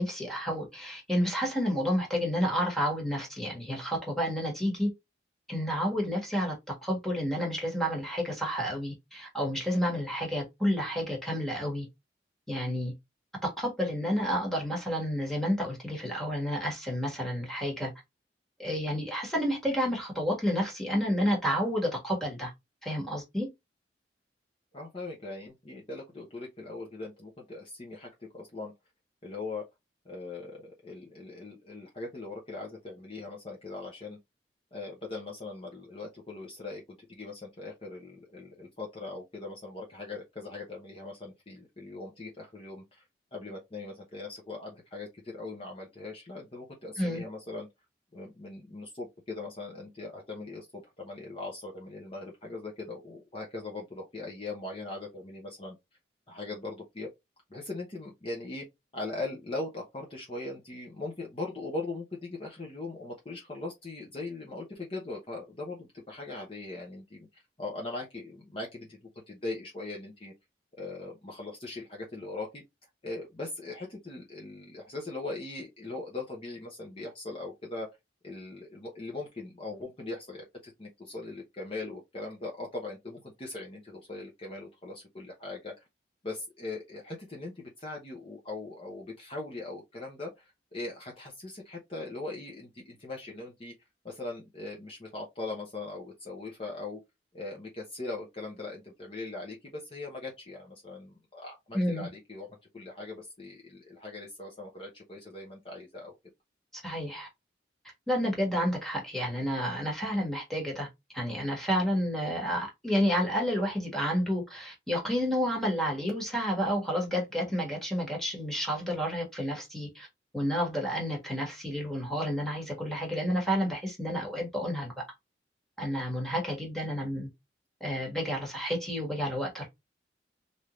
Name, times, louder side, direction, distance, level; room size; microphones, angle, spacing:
voice 1, 0.0-4.9 5.5-6.5 6.8-11.9 12.5-12.9 13.4-17.9 18.6-22.5 22.8-23.5 47.0-47.2 101.7-102.1 106.8-107.3 108.1-110.9 111.1-120.1 120.3-124.9 125.8-127.3 127.8-129.7, equal, ahead, 1.5 m, -30 dB
voice 2, 24.7-28.7 29.2-29.6 30.0-34.2 34.7-43.0 43.3-47.7 48.1-55.8 56.3-57.1 57.5-58.7 58.9-69.0 69.3-70.3 70.8-72.6 73.0-77.9 78.2-85.8 86.2-93.7 94.0-97.0 97.3-102.5 102.7-106.1, left 2 dB, 30° left, 0.8 m, -40 dB
3.5 x 2.7 x 3.0 m
head